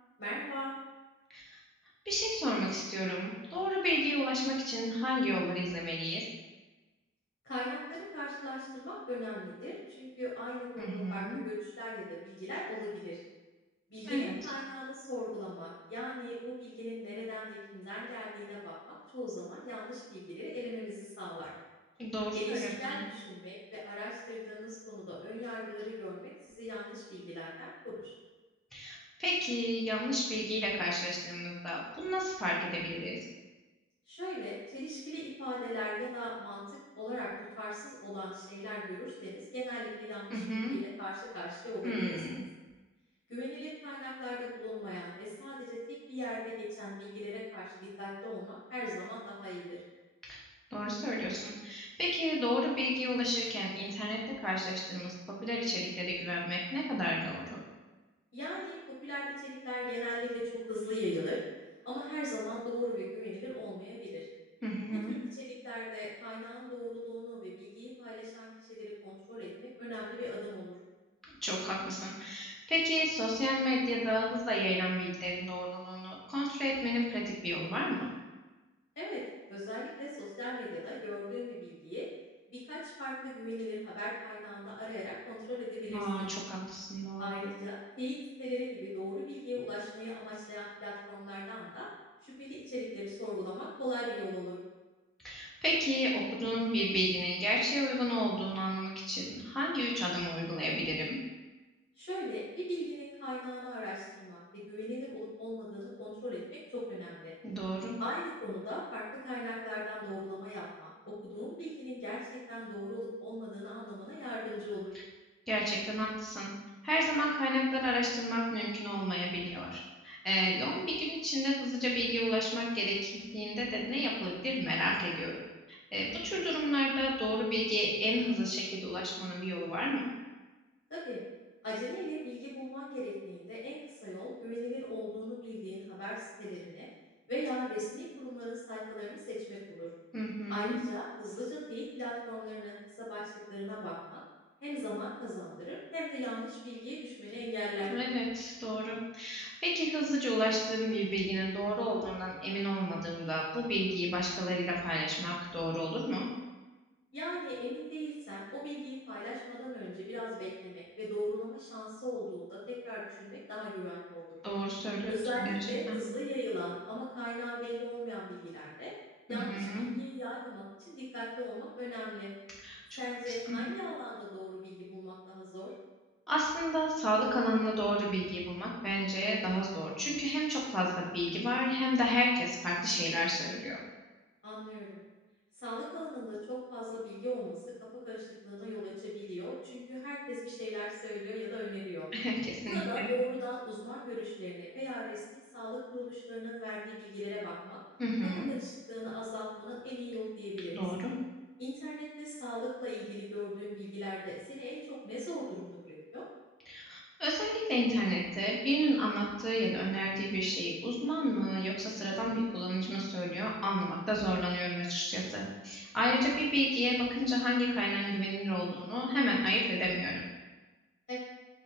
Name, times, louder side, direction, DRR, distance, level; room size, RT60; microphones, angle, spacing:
voice 1, 0.2-0.7 7.4-13.2 13.9-21.5 22.3-28.1 34.1-36.6 37.0-37.3 37.5-42.4 43.3-45.8 46.1-49.8 58.3-61.4 61.8-64.2 65.1-70.8 79.0-79.2 79.5-82.0 82.5-86.3 87.2-91.8 92.2-94.6 102.0-104.4 104.7-107.3 108.0-114.9 126.1-126.4 130.9-131.2 131.6-136.9 137.3-139.9 140.5-144.2 144.6-147.9 157.1-164.4 165.1-168.9 169.3-172.3 173.0-175.7 184.4-185.0 185.6-187.7 188.0-192.1 192.6-197.8 198.5-200.8 201.6-206.2 216.1-216.2 221.1-221.2, left 1 dB, 55° left, -8 dB, 1.0 m, -40 dB
voice 2, 2.1-6.2 10.8-11.4 14.1-14.3 22.0-23.1 28.7-33.2 40.3-40.8 41.8-42.4 50.3-50.4 50.7-57.6 64.6-65.2 71.4-78.1 85.9-87.5 95.2-101.2 107.4-107.9 115.5-116.5 116.8-125.4 125.7-130.1 140.1-140.8 147.9-156.3 164.4-165.6 165.9-166.0 169.3-169.9 172.5-173.0 173.5-173.6 176.3-183.8 192.1-193.1 198.0-198.5 200.7-201.1 206.7-220.2, equal, ahead, -6 dB, 0.8 m, -32 dB
3.5 x 2.5 x 4.3 m, 1.2 s
head